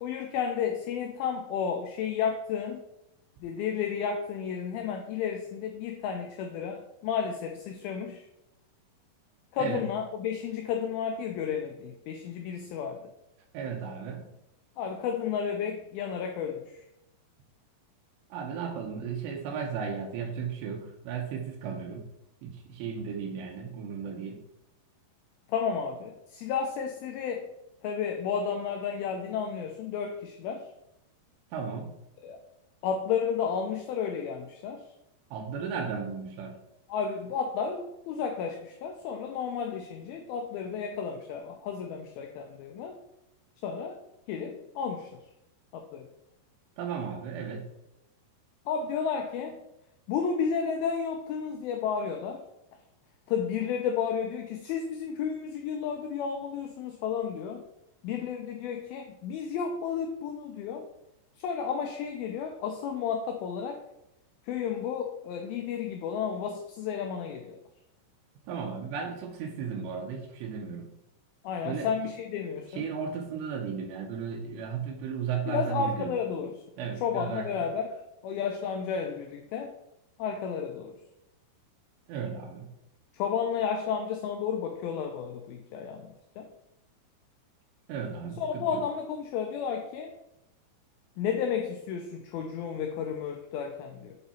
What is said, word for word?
Uyurken de senin tam o şeyi yaktığın, derileri yaktığın yerin hemen ilerisinde bir tane çadıra maalesef sıçramış. Kadınla, evet. O beşinci kadın vardı ya göremediği. Beşinci birisi vardı. Evet abi. Abi kadınla bebek yanarak ölmüş. Abi ne yapalım? Şey, savaş zayiatı, yapacak bir şey yok. Ben sessiz kalıyorum. Hiç şeyimde değil yani, umurumda değil. Tamam abi. Silah sesleri tabi bu adamlardan geldiğini anlıyorsun. Dört kişiler. Tamam. Atlarını da almışlar, öyle gelmişler. Atları nereden bulmuşlar? Abi bu atlar uzaklaşmışlar. Sonra normalleşince atları da yakalamışlar. Hazırlamışlar kendilerine. Sonra gelip almışlar atları. Tamam abi, evet. Abi diyorlar ki bunu bize neden yaptınız diye bağırıyorlar. Tabi birileri de bağırıyor, diyor ki siz bizim köyümüzü yıllardır yağmalıyorsunuz falan diyor. Birileri de diyor ki biz yapmadık bunu diyor. Sonra ama şey geliyor, asıl muhatap olarak köyün bu lideri gibi olan vasıfsız elemana geliyorlar. Tamam abi, ben çok sessizim bu arada, hiçbir şey demiyorum. Aynen, böyle sen bir şey demiyorsun. Şehrin ortasında da değilim yani, böyle hafif böyle uzaklardan. Biraz arkalara doğrusun. Evet, çobanla beraber, o yaşlı amcayla birlikte arkalara doğrusun. Evet abi. Çobanla yaşlı amca sana doğru bakıyorlar bu arada bu hikayeyi anlatırken. Evet abi. Sonra bu adamla konuşuyorlar, diyorlar ki ne demek istiyorsun çocuğum ve karım öldü derken diyor.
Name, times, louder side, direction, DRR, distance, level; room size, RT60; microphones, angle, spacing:
voice 1, 0.0-2.8 3.4-8.3 9.5-13.1 14.8-16.8 25.5-27.5 27.8-30.7 32.2-32.4 32.8-34.8 36.9-43.0 43.6-44.0 44.3-45.1 45.7-46.1 48.7-49.6 50.1-52.4 53.3-57.6 58.0-60.9 61.4-63.8 64.4-67.6 71.4-72.9 75.5-76.6 77.0-79.7 80.2-81.0 83.1-86.5 88.4-90.1 91.2-94.2, left 7 dB, 90° left, 4 dB, 2.1 m, -32 dB
voice 2, 13.5-14.3 18.3-22.0 22.4-24.4 31.5-32.0 35.3-36.6 46.8-47.7 68.5-70.9 71.6-71.9 72.7-76.2 76.8-77.7 82.1-82.7 87.9-88.8, right 6 dB, 85° right, 2 dB, 3.0 m, -35 dB
8.3 x 3.9 x 4.1 m, 0.85 s
omnidirectional pair, 4.9 m